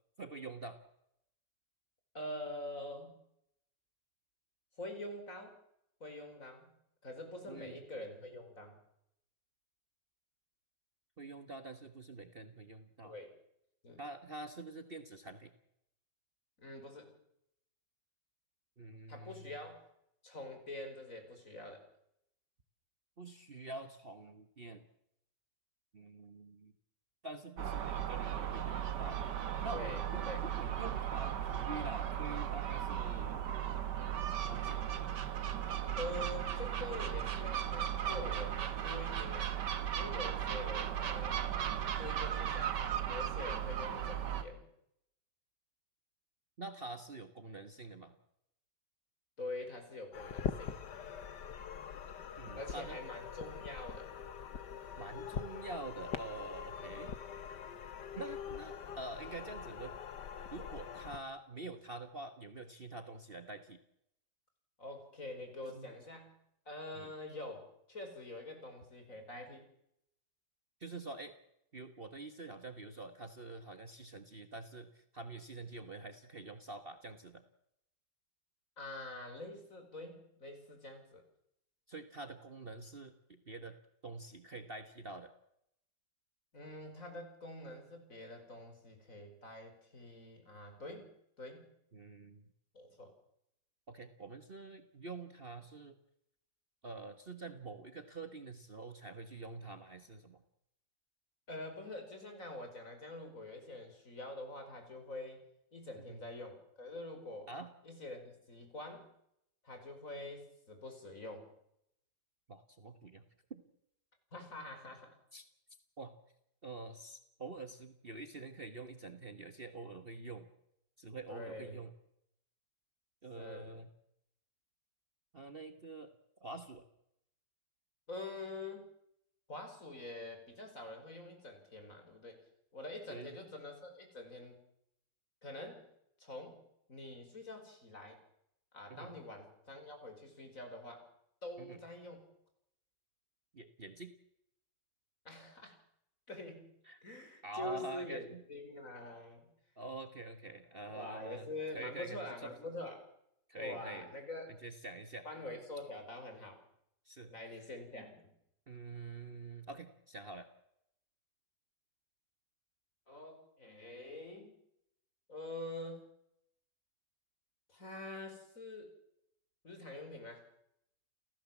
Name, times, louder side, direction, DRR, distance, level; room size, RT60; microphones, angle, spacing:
voice 1, 0.2-0.8 7.5-7.8 11.2-13.1 14.0-15.5 18.8-19.5 23.2-24.9 25.9-26.7 27.2-29.2 29.6-33.6 34.4-34.9 46.6-48.2 52.4-53.0 55.0-57.1 58.1-60.0 60.5-63.8 65.6-65.9 66.9-67.1 70.8-71.3 71.7-77.4 81.9-83.8 84.0-85.3 91.9-92.4 93.9-96.0 96.8-100.4 106.1-106.2 107.5-107.7 112.5-113.2 113.5-113.6 115.3-115.4 116.0-116.1 116.6-120.5 121.0-121.9 123.2-123.9 125.3-126.1 126.4-126.9 133.1-133.4 138.9-139.1 141.6-141.8 143.5-144.1 146.8-147.0 147.4-148.4 149.8-151.5 151.7-152.5 153.5-154.1 154.5-155.2 157.0-157.3 158.7-160.5, right 3 dB, 35° right, 8 dB, 1.5 m, -46 dB
voice 2, 2.1-3.2 4.8-5.5 6.0-6.7 7.0-8.8 13.0-13.3 13.8-14.0 16.6-17.1 19.1-19.8 20.2-21.8 29.7-30.4 36.0-39.5 39.9-41.6 42.0-44.7 49.4-50.8 52.5-54.1 57.1-57.2 64.8-66.3 66.7-69.7 78.8-81.2 86.5-91.1 91.4-91.7 92.7-93.1 101.5-105.5 105.7-107.5 107.8-109.1 109.6-111.5 114.3-115.1 121.3-121.8 123.3-123.8 128.1-128.8 129.5-132.4 132.7-134.6 135.4-135.8 136.2-136.6 136.9-138.2 138.7-141.1 141.4-142.3 145.3-145.8 146.3-146.7 147.0-149.5 150.9-153.0 153.6-154.5 155.2-156.6 157.3-158.3 163.1-164.5 165.3-166.1 167.7-168.9 169.6-170.5, left 2 dB, 45° left, 6 dB, 5.3 m, -46 dB
Gull seagull, 27.6-44.4, right 10 dB, 75° right, 1.9 m, -36 dB
sound 1, 50.1-61.2, left 7 dB, 75° left, 1.8 m, -43 dB
29.5 x 16.0 x 7.4 m, 0.76 s
omnidirectional pair, 1.9 m